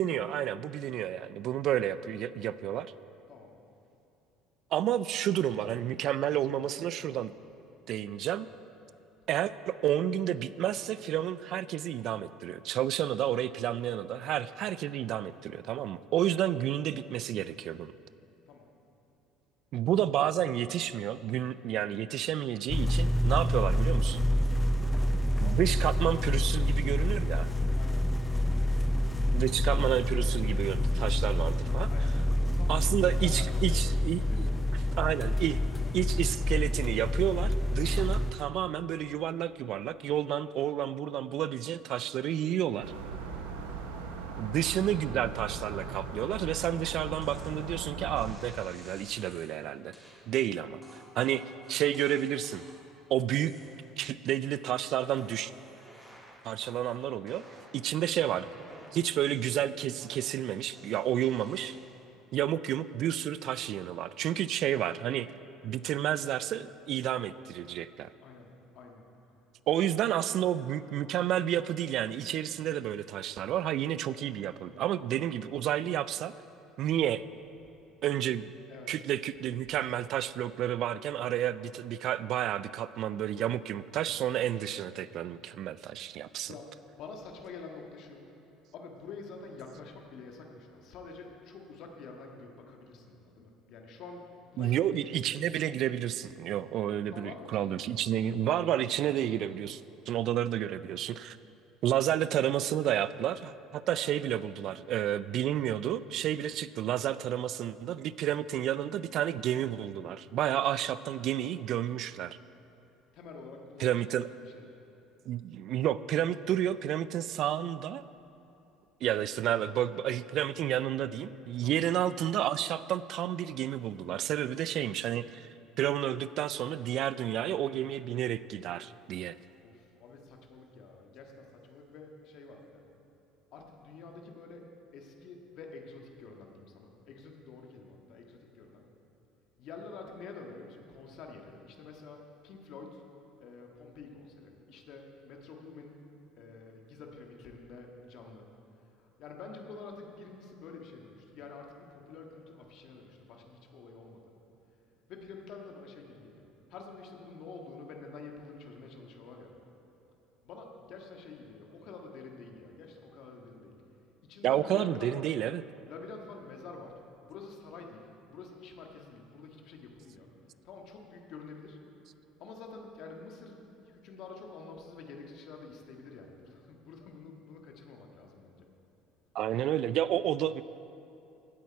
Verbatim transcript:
Biliniyor, aynen bu biliniyor yani. Bunu böyle yapıyor ya yapıyorlar. Ama şu durum var, hani, mükemmel olmamasına şuradan değineceğim. Eğer on günde bitmezse firavun herkesi idam ettiriyor. Çalışanı da, orayı planlayanı da, her herkesi idam ettiriyor, tamam mı? O yüzden gününde bitmesi gerekiyor bunun. Bu da bazen yetişmiyor. Gün yani yetişemeyeceği için ne yapıyorlar biliyor musun? Dış katman pürüzsüz gibi görünür ya. Dış katman hani pürüzsüz gibi görünür, taşlar vardır falan. Aslında iç iç i aynen i iç iskeletini yapıyorlar. Dışına tamamen böyle yuvarlak yuvarlak yoldan, oradan, buradan bulabileceğin taşları yığıyorlar. Dışını güzel taşlarla kaplıyorlar ve sen dışarıdan baktığında diyorsun ki, "A, ne kadar güzel, içi de böyle herhâlde." Değil ama. Hani, şey görebilirsin, o büyük kütleli taşlardan düş parçalananlar oluyor. İçinde şey var, hiç böyle güzel kes kesilmemiş, ya oyulmamış, yamuk yumuk bir sürü taş yığını var. Çünkü şey var, hani, bitirmezlerse idam ettirilecekler. Aynen, aynen. O yüzden aslında o mü mükemmel bir yapı değil yani. İçerisinde de böyle taşlar var. Ha, yine çok iyi bir yapı ama dediğim gibi uzaylı yapsa niye önce Evet. kütle kütle mükemmel taş blokları varken araya bir t birka bayağı bir katman böyle yamuk yumuk taş, sonra en dışına tekrar mükemmel taş yapsın? Ya, bana saçma gelen nokta şu: Abi buraya zaten yaklaşmak bile yasakmış. Sadece çok uzak bir yerden görüp bakabilirsin, değil mi? Yani şu an Yo, i içine bile girebilirsin. Yo, o öyle bir A! kural yok. İçine gi var, var, içine de girebiliyorsun. Odaları da görebiliyorsun. Lazerle taramasını da yaptılar. Hatta şey bile buldular, eee, bilinmiyordu. Şey bile çıktı, lazer taramasında bir piramidin yanında bir tane gemi buldular. Bayağı ahşaptan gemiyi gömmüşler. Temel olarak Piramidin kullanılabilecek bir şey. Yok, piramit duruyor. Piramidin sağında ya da işte nerede, bak ba ay piramidin yanında diyeyim, yerin altında ahşaptan tam bir gemi buldular. Sebebi de şeymiş, hani, firavun öldükten sonra diğer dünyaya o gemiye binerek gider diye. Of, abi saçmalık ya. Gerçekten saçmalık ve şey var yani, artık dünyadaki böyle eski ve egzotik görünen diyeyim sana. Egzotik doğru kelime hatta, egzotik görünen yerler artık neye döndü biliyor musun? Konser yeri. İşte mesela Pink Floyd, eee, Pompeii konseri. İşte Metro Boomin, eee, Giza piramitlerinde canlı. Yani bence buralar artık birincisi böyle bir şeye dönüştü. Yani artık bir popüler kültür afişine dönüştü. Başka hiçbir olay olmadı. Ve piramitler de bana şey gibi geliyor. Her zaman işte bunun ne olduğunu ve neden yapıldığını çözmeye çalışıyorlar ya. Bana gerçekten şey gibi geliyor. O kadar da derin değil ya. Gerçekten o kadar da derin değil. İçinde Ya, o kadar da labirentler derin var, değil, evet. labirent var, mezar var. Burası saray değil. Burası iş merkezi değil. Burada hiçbir şey yapılmıyor. Tamam, çok büyük görünebilir ama zaten yani Mısır hükümdarı çok anlamsız ve gereksiz şeyler de isteyebilir yani. Burada bunu bunu kaçırmamak lazım bence. Aynen öyle. Ya, o oda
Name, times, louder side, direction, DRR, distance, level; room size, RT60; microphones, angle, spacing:
voice 1, 0.0-2.9 4.7-7.3 7.9-8.5 9.3-17.9 19.7-24.2 25.4-27.5 29.3-31.9 32.7-34.5 35.0-35.6 35.9-42.9 44.4-49.9 50.3-50.8 51.2-51.4 51.7-52.6 53.1-53.5 54.0-55.5 56.4-57.4 57.7-58.5 58.9-61.8 62.3-65.3 65.6-68.1 69.7-76.3 76.8-77.2 78.0-78.5 78.9-86.5 94.6-99.8 100.1-101.4 101.8-112.4 113.8-114.3 115.3-118.0 119.0-125.5 125.8-129.4 164.4-165.6 179.3-180.6, right 11 dB, 60° right, 16 dB, 0.3 m, -30 dB
sound 1, 22.7-38.3, left 1 dB, 10° left, 0.7 m, -27 dB
voice 2, 25.3-25.9 27.7-28.1 31.9-33.8 34.3-34.8 43.9-44.2 68.2-69.0 69.8-70.0 76.9-77.0 78.7-78.9 86.5-88.2 88.7-94.8 97.1-98.1 103.9-104.2 113.1-113.9 114.4-114.6 121.6-121.9 129.6-132.8 133.5-138.8 139.6-143.0 143.4-146.0 146.4-148.5 149.0-154.3 155.1-159.5 160.4-163.8 164.2-165.2 165.9-166.9 167.2-170.3 170.6-171.8 172.4-178.7, left 4 dB, 65° left, 2 dB, 1.7 m, -48 dB
sound 2, 42.8-48.3, right 5 dB, 90° right, 1.0 m, -39 dB
sound 3, 47.2-47.6 48.2-49.5 49.9-50.2 50.8-52.9 53.4-54.0 54.4-54.8 55.1-57.8 58.2-59.6 60.0-62.0, equal, 5° right, 3.3 m, -54 dB
16.0 x 8.3 x 4.6 m, 2.8 s
supercardioid pair, 80°, 0 cm